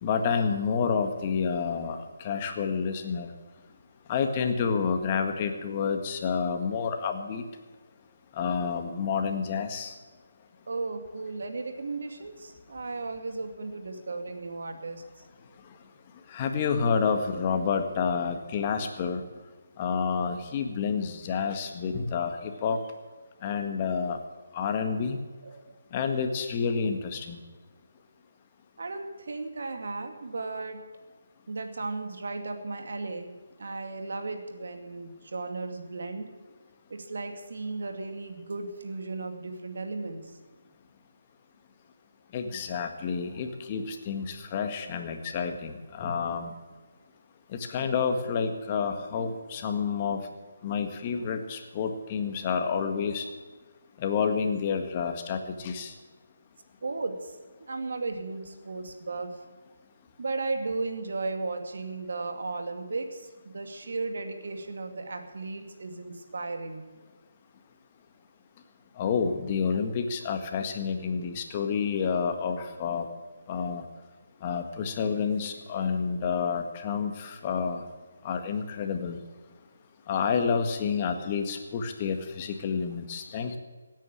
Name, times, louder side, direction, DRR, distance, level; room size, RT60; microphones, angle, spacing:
voice 1, 0.0-3.3 4.1-7.4 8.4-9.9 16.3-19.2 19.8-22.8 23.4-24.2 24.5-25.2 25.9-27.4 42.3-46.5 47.5-50.2 50.6-53.3 54.0-55.9 69.0-73.1 73.5-73.8 74.4-77.8 78.2-79.2 80.1-83.6, left 6 dB, 30° left, 6 dB, 1.7 m, -29 dB
voice 2, 10.7-15.0 25.4-25.7 28.8-30.8 31.5-33.3 33.6-36.3 36.9-40.4 56.8-59.4 60.2-66.8, right 3 dB, 65° right, 6 dB, 2.3 m, -35 dB
16.5 x 9.2 x 8.6 m, 1.3 s
figure-of-eight pair, 150°, 0 cm